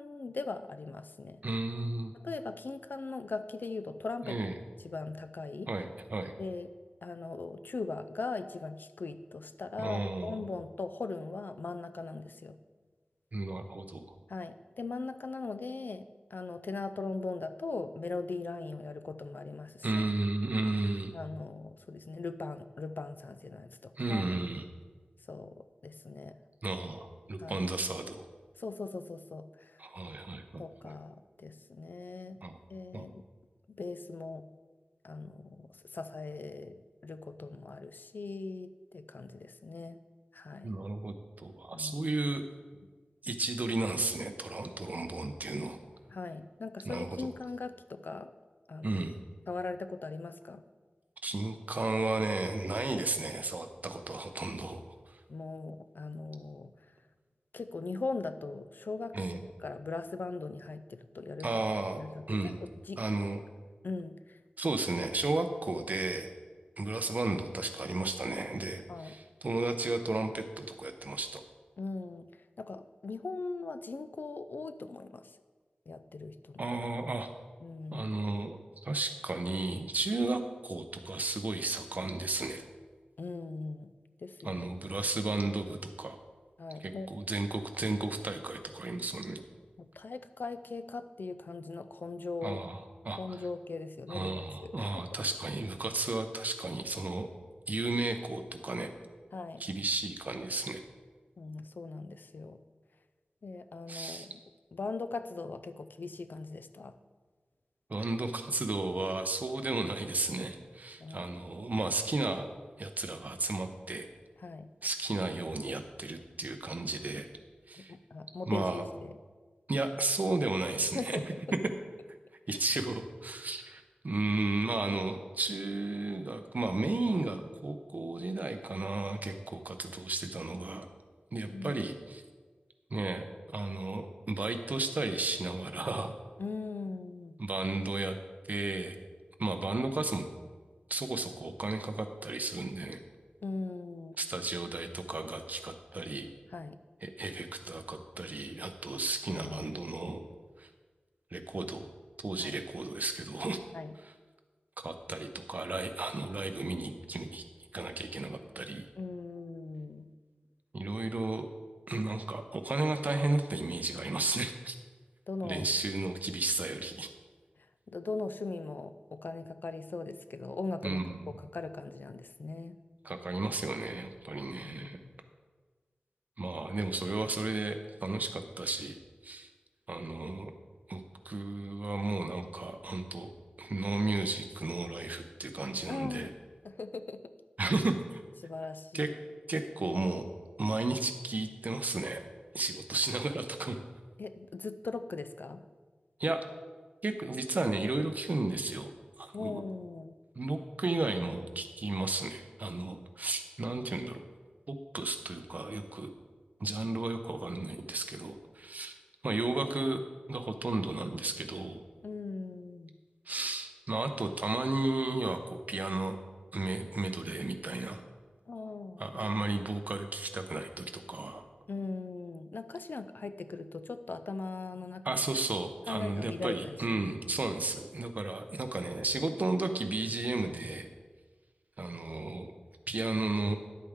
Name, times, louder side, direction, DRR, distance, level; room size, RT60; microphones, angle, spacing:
voice 1, 0.0-1.4 2.2-4.4 4.8-5.7 6.4-6.7 7.0-12.6 14.3-20.0 21.1-24.2 25.3-26.4 27.4-27.6 28.6-29.7 30.6-32.4 32.7-33.2 33.7-34.5 35.0-40.0 40.3-40.7 41.7-42.1 46.1-48.3 48.7-49.0 49.5-50.6 55.3-56.7 57.5-59.2 59.6-61.5 62.0-63.0 63.8-64.4 68.9-69.2 71.8-72.3 72.6-75.4 75.9-76.6 77.6-78.1 83.2-83.9 84.2-84.6 86.6-87.1 89.8-92.6 93.2-95.0 99.3-99.6 101.4-102.6 103.4-104.3 104.7-107.0 111.0-111.3 114.4-114.7 117.9-119.1 120.9-121.4 122.5-122.6 131.5-131.9 136.4-137.4 143.4-144.2 146.5-146.8 149.3-149.7 152.4-152.6 153.7-153.9 159.0-160.1 165.3-165.7 167.9-172.8 174.6-175.1 185.9-186.3 186.6-187.3 188.4-189.1 194.2-195.6 199.3-200.1 212.0-213.0 218.5-219.3 221.7-225.2 225.9-227.0, left 3 dB, 75° left, 11 dB, 0.5 m, -40 dB
voice 2, 1.4-2.1 4.2-4.6 5.7-6.3 9.8-10.4 13.3-14.0 19.8-21.1 24.0-24.6 26.6-28.3 29.8-30.9 32.4-32.6 32.9-33.0 40.6-42.4 43.2-45.8 46.8-47.3 48.8-49.1 51.2-55.2 59.1-59.4 61.4-62.0 62.3-62.6 63.0-63.4 64.6-66.3 66.8-71.4 76.6-77.3 77.9-82.6 84.4-86.2 86.8-89.4 92.4-92.8 93.0-93.5 94.1-97.3 97.7-98.9 99.6-100.8 103.9-104.3 107.9-112.5 112.8-114.1 114.8-117.3 117.7-117.9 118.5-118.9 119.7-121.2 122.5-130.9 131.3-132.2 132.9-136.1 137.4-138.2 138.5-139.0 139.4-140.3 140.9-143.0 144.2-146.3 147.0-150.2 150.6-150.7 151.3-151.9 152.2-153.6 154.0-154.1 154.8-157.4 157.7-158.9 160.7-161.5 161.9-164.7 165.4-167.1 170.8-171.3 173.0-175.0 176.4-179.0 179.2-179.5 179.9-180.5 180.9-183.3 183.6-186.3 187.6-188.2 188.9-189.1 189.5-190.2 190.6-192.2 192.5-193.8 196.2-196.4 197.0-198.9 199.2-199.6 200.4-204.2 204.7-206.1 206.6-208.9 209.2-210.0 210.3-211.8 213.3-216.2 216.5-218.0 219.0-221.4 225.0-230.9 231.8-232.5 232.9-233.6, right 2 dB, 55° right, 7 dB, 0.8 m, -34 dB
11.0 x 8.3 x 3.6 m, 1.4 s
wide cardioid pair, 80°, 3 cm